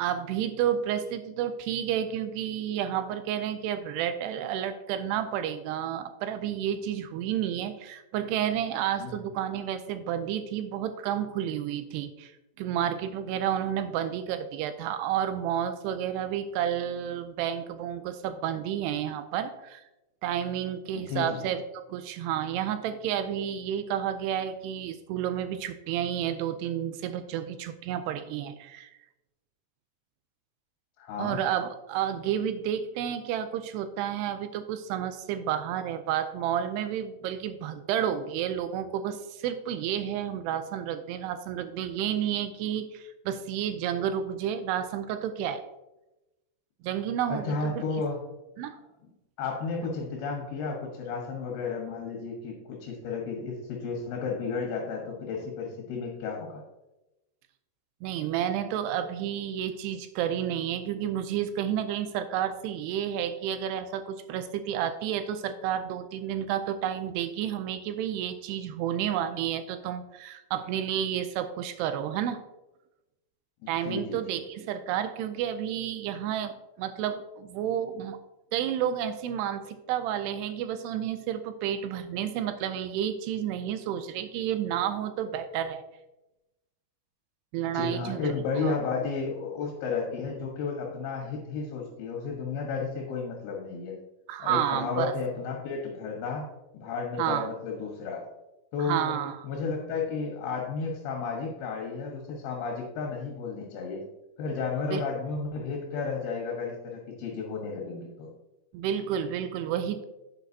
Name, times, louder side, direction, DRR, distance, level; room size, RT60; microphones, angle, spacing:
voice 1, 0.0-12.3 12.6-19.8 20.2-28.9 31.2-45.6 46.8-47.8 48.6-48.8 58.0-72.4 73.7-78.2 78.5-85.8 87.5-88.8 94.3-95.2 97.2-97.5 98.8-99.4 104.9-105.1 108.7-110.0, right 10 dB, 80° right, 10 dB, 2.5 m, -31 dB
voice 2, 20.9-21.4 31.0-31.4 47.3-48.3 49.4-56.6 73.6-74.4 87.7-93.9 94.4-96.5 96.7-98.3 98.7-99.1 99.4-104.0 104.4-108.3, left 4 dB, 70° left, 0 dB, 3.0 m, -33 dB
10.5 x 8.2 x 2.7 m, 0.97 s
omnidirectional pair, 5.0 m